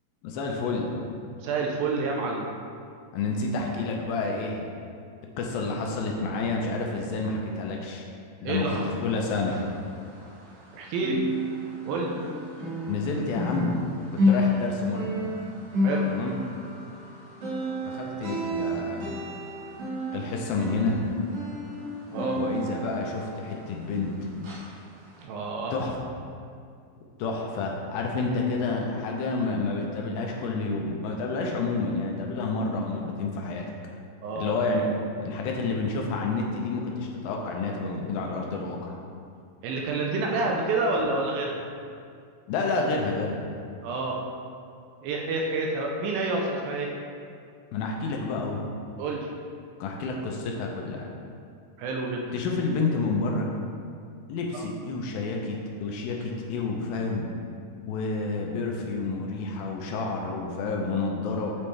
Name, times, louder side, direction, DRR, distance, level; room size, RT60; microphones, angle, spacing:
voice 1, 0.2-1.0 3.1-4.6 5.4-8.1 8.4-9.7 12.9-13.9 14.3-15.2 16.1-16.4 17.8-19.1 20.1-21.1 22.4-24.4 25.7-26.1 27.2-33.7 34.4-34.9 35.2-38.9 41.0-41.1 42.5-43.5 47.7-48.7 49.8-51.1 52.3-53.5 54.3-57.3 57.9-61.5, left 3 dB, 80° left, 0 dB, 2.3 m, -29 dB
voice 2, 1.4-2.5 8.4-8.8 10.7-11.2 11.9-12.1 15.8-16.1 22.1-22.4 25.2-25.7 34.2-34.6 39.6-41.5 43.8-44.2 45.0-46.9 49.0-49.3 51.8-52.2 54.5-54.7, right 3 dB, 80° right, 0 dB, 2.3 m, -28 dB
sound 1, 8.5-10.7 10.9-24.1 24.4-24.7 25.2-25.3, left 1 dB, 60° right, 2.1 m, -31 dB
8.5 x 4.2 x 3.2 m, 2.3 s
omnidirectional pair, 4.4 m